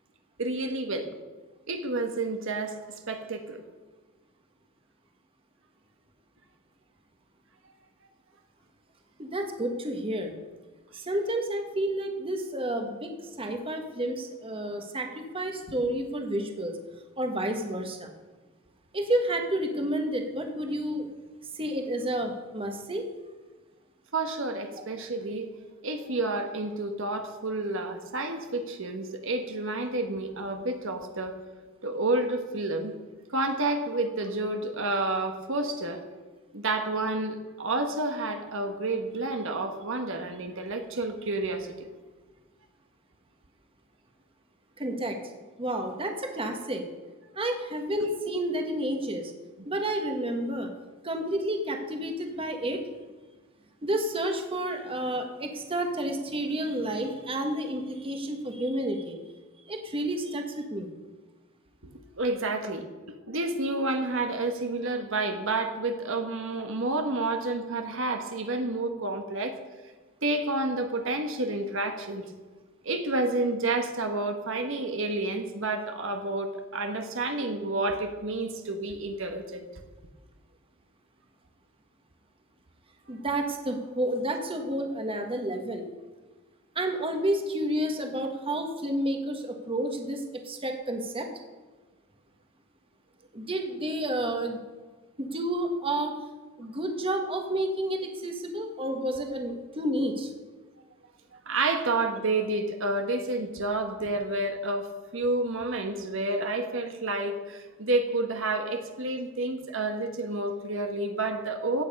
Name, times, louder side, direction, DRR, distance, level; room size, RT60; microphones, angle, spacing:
voice 1, 0.4-1.1 1.7-2.8 3.1-3.6 24.1-25.5 25.8-31.4 31.8-32.9 33.3-36.0 36.5-41.7 48.0-48.1 62.2-69.5 70.2-72.2 72.8-79.7 101.3-111.8, right 2 dB, 65° right, 5 dB, 1.3 m, -30 dB
voice 2, 9.2-10.3 10.9-13.1 13.4-16.7 17.2-18.1 18.9-21.1 21.5-23.0 44.8-45.2 45.6-46.8 47.3-49.3 49.6-50.7 51.0-52.8 53.8-59.2 59.7-60.9 83.1-85.8 86.7-91.3 93.3-94.6 95.2-96.1 96.6-100.3, right 1 dB, 25° right, 4 dB, 1.3 m, -30 dB
15.5 x 8.9 x 5.3 m, 1.3 s
head